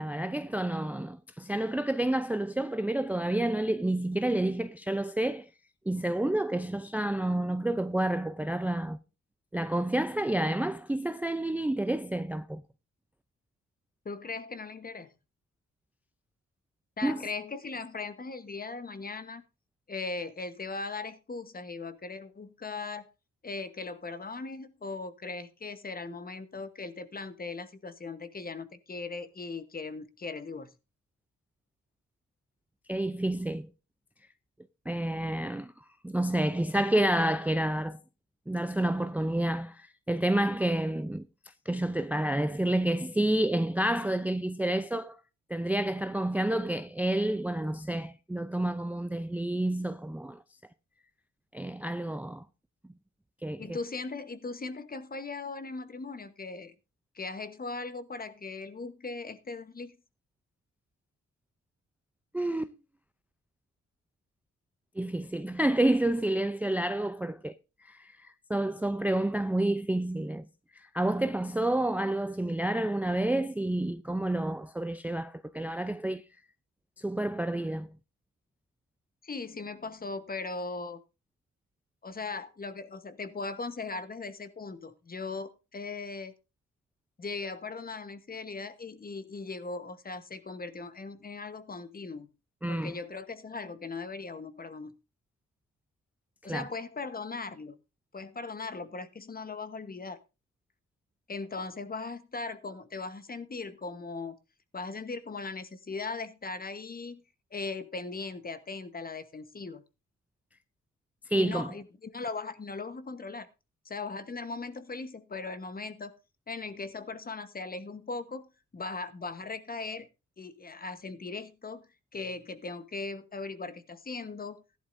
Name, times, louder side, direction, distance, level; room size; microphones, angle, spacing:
voice 1, 0.0-5.5 5.9-9.0 9.5-12.6 17.0-17.2 32.9-33.7 34.9-38.0 38.5-41.3 41.7-45.2 45.5-50.4 51.5-52.4 53.4-53.8 62.3-62.7 65.0-67.6 67.8-70.5 70.7-76.2 77.0-77.9 92.6-92.9 96.5-96.7 111.3-111.7, right 1 dB, 5° right, 0.5 m, -29 dB
voice 2, 14.0-15.1 17.0-19.4 19.9-23.1 23.4-30.7 53.6-56.7 57.1-60.0 79.2-81.0 82.0-86.3 87.2-92.3 92.7-95.0 96.4-97.8 98.1-100.2 101.3-104.4 104.7-107.2 107.5-109.8 111.3-113.5 113.8-116.1 116.5-118.5 118.7-120.1 120.4-121.8 122.1-124.6, left 3 dB, 30° left, 1.1 m, -39 dB
15.5 x 11.0 x 2.6 m
wide cardioid pair, 115°, 30 cm